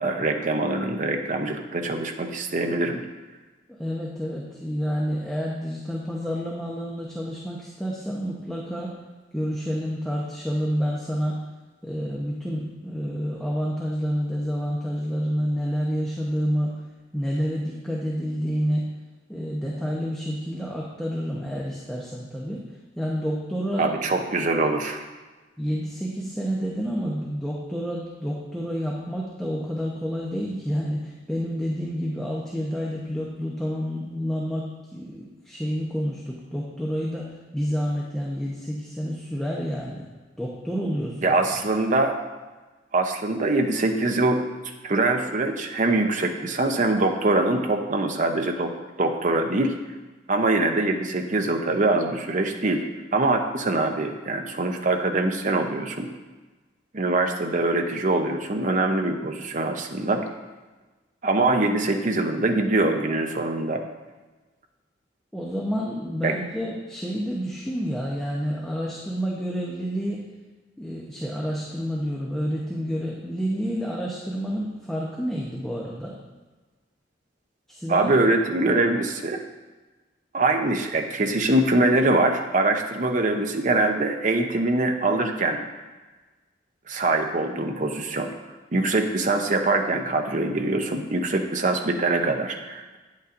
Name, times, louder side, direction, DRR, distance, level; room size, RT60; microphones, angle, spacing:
voice 1, 0.0-3.0 23.8-25.0 41.2-42.1 42.9-44.4 44.8-48.7 49.0-49.7 50.3-52.8 53.1-56.1 56.9-60.2 61.2-63.8 66.2-66.4 77.9-79.4 80.3-85.6 86.9-88.3 88.7-93.0, right 2 dB, 45° right, 3 dB, 0.8 m, -23 dB
voice 2, 3.8-8.9 9.3-11.4 11.8-16.8 17.1-18.9 19.3-22.6 23.0-23.9 24.1-24.2 25.6-40.0 40.4-41.3 65.3-70.2 70.8-76.1 77.7-78.1, equal, 5° left, -4 dB, 0.8 m, -29 dB
9.5 x 8.4 x 2.6 m, 1.2 s
head